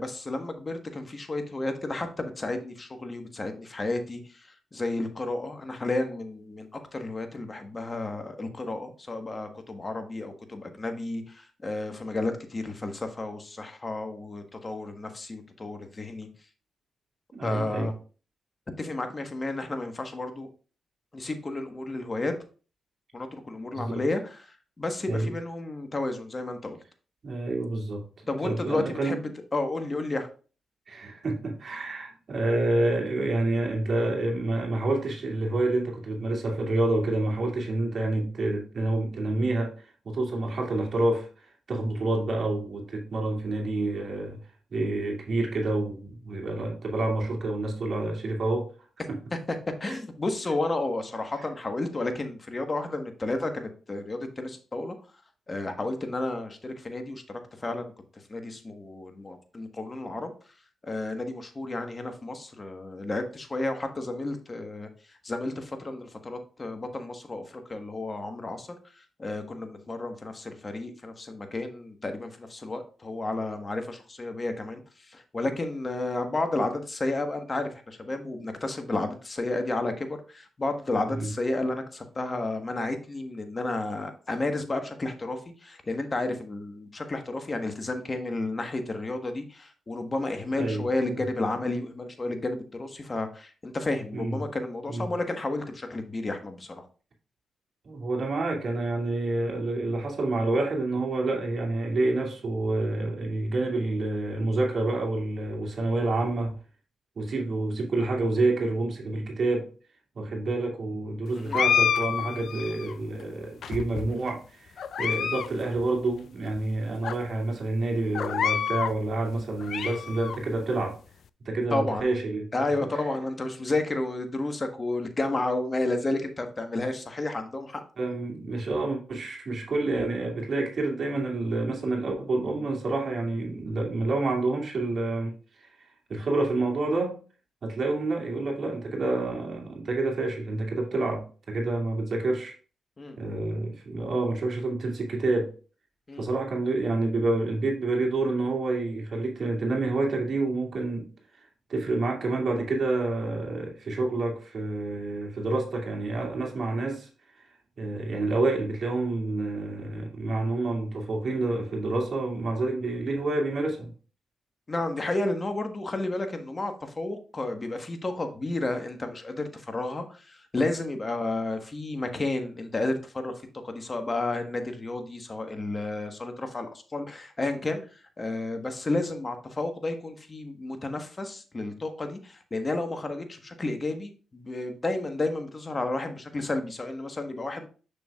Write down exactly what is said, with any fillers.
بس لمّا كبرت كان في شوية هوايات كده حتى بتساعدني في شغلي وبتساعدني في حياتي، زي القراءة. أنا حاليًا من من أكتر الهوايات اللي باحبها القراءة، سواء بقى كُتب عربي أو كُتب أجنبي آآ في مجالات كتير، الفلسفة والصحة والتطوّر النفسي والتطوّر الذهني. أيوه، أيوه. فأتّفق معاك مية في المية إن إحنا ما ينفعش برضه نسيب كل الأمور للهوايات ونترك الأمور بالضبط. العملية، بس يبقى في أيوه. بينهم توازن زي ما أنت قُلت. أيوه بالضبط. طب وأنت طب أنت دلوقتي كان بتحب ت آه، قُل لي، قُل لي يا أحمد. آآ يعني أنت ما ما حاولتش الهواية اللي أنت كنت بتمارسها في الرياضة وكده، ما حاولتش إن أنت يعني ت تنو تنمّيها وتوصل لمرحلة الاحتراف، تاخد بطولات بقى وتتمرّن في نادي آآ كبير كده ويبقى ل تبقى لاعب مشهور كده والناس تقول على شريف أهو؟ بُص، هو أنا آه، صراحةً حاولت، ولكن في رياضة واحدة من التلاتة كانت رياضة تنس الطاولة. آآ حاولت إن أنا أشترك في نادي واشتركت فعلًا، كنت في نادي اسمه الم المقاولون العرب. آآ نادي مشهور يعني هنا في مصر. آه، لعبت شوية وحتى زاملت آه، زاملت في فترة من الفترات آه، بطل مصر وأفريقيا اللي هو عمرو عصر. آآ كنا بنتمرّن في نفس الفريق، في نفس المكان، تقريبًا في نفس الوقت، هو على معرفة شخصية بيّا كمان. ولكن آه، بعض العادات السيئة بقى، أنت عارف إحنا شباب وبنكتسب العادات السيئة دي على كِبَر. بعض العادات أيوه. السيئة اللي أنا اكتسبتها منعتني من إن أنا أمارس بقى بشكل احترافي، لأن أنت عارف ال بشكل احترافي يعني التزام كامل ناحية الرياضة دي، وربما إهمال أيوه. شوية للجانب العملي وإهمال شوية للجانب الدراسي، فأنت فاهم، ربما إمم. كان الموضوع صعب، إمم. ولكن حاولت بشكل كبير يا أحمد بصراحة. هو أنا معاك، أنا يعني ال اللي حصل مع الواحد إن هو لأ، يعني لقي نَفْسه آه، الجانب ال المذاكرة بقى وال والثانوية العامة وسيب وسيب كل حاجة وذاكر وامسك بالكتاب واخد بالك والدروس بتاعتك وأهم حاجة ت ال تجيب مجموع، آآ ضغط الأهل برضه، يعني أنا رايح مثلًا النادي والّا بتاع والّا قاعد مثلًا بارسم ده أنت كده بتلعب، أنت كده أنت طبعًا. فاشل، أنت أيوه طبعًا، ما أنت مش مذاكر ودروسك والجامعة وما إلى ذلك أنت ما بتعملهاش، صحيح عندهم حق. آمم، مش آه، مش مش كل يعني بتلاقي كتير دايمًا ال مثلًا الأب والأم الصراحة يعني ل لو ما عندهمش ال الخبرة في الموضوع ده، هتلاقيهم لأ، يقول لك لأ أنت كده أنت كده فاشل، أنت كده بتلعب، أنت كده ما بتذاكرش، إمم، إمم، آآ، ف آه، ما تشوفش تمسك كتاب، إمم. فصراحة كان ل يعني بيبقى البيت بيبقى ليه دور إن هو يخلّيك ت تنمّي هوايتك دي، وممكن تفرق معاك كمان بعد كده في شغلك، في في دراستك، يعني أ أنا أسمع ناس آآ يعني الأوائل بتلاقيهم آه، مع إن هم متفوقين في الدراسة، ومع ذلك بي ليه هواية بيمارسها. نعم، دي حقيقة، لأن هو برضه خلّي بالك إنه مع التفوّق بيبقى في طاقة كبيرة أنت مش قادر تفرّغها. لازم يبقى في مكان أنت قادر تفرّغ فيه الطاقة دي، سواء بقى النادي الرياضي، سواء ال صالة رفع الأثقال، أيًا كان. آآ، بس لازم مع التفوّق ده يكون في متنفّس للطاقة دي، لأن هي لو ما خرجتش بشكل إيجابي ب دايمًا، دايمًا بتظهر على الواحد بشكل سلبي، سواء إن مثلًا يبقى واحد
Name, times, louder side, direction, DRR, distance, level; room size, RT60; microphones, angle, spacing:
voice 1, 0.0-16.3 17.4-17.9 18.8-20.5 21.1-22.3 23.1-24.4 24.8-26.8 28.3-30.3 49.5-54.9 55.5-57.9 58.3-60.3 60.8-64.9 65.2-68.7 69.0-74.8 75.1-96.8 111.4-111.6 112.3-112.4 121.7-122.0 122.5-127.8 143.0-143.2 146.1-146.2 164.7-187.7, left 2 dB, 35° left, 6 dB, 1.4 m, -32 dB
voice 2, 17.3-17.9 23.7-24.0 25.1-25.3 27.2-28.0 28.4-29.2 30.9-44.4 44.7-48.7 49.1-49.2 49.8-50.0 51.4-51.5 81.1-81.3 90.5-90.9 91.1-91.2 94.1-94.4 94.9-95.1 97.8-106.6 107.2-109.7 110.1-121.0 121.4-122.5 122.9-123.1 128.0-137.1 137.6-142.5 143.2-145.5 146.2-151.1 151.7-157.1 157.8-163.9, right 2 dB, 60° right, 0 dB, 2.5 m, -28 dB
sound 1, 111.5-112.9 113.6-114.3 114.8-115.5 115.8-115.9 116.6-116.7 117.0-117.2 118.1-119.0 119.4-120.4, left 8 dB, 70° left, 0.3 m, -28 dB
6.8 x 6.2 x 2.4 m, 0.37 s
supercardioid pair, 55°, 0 cm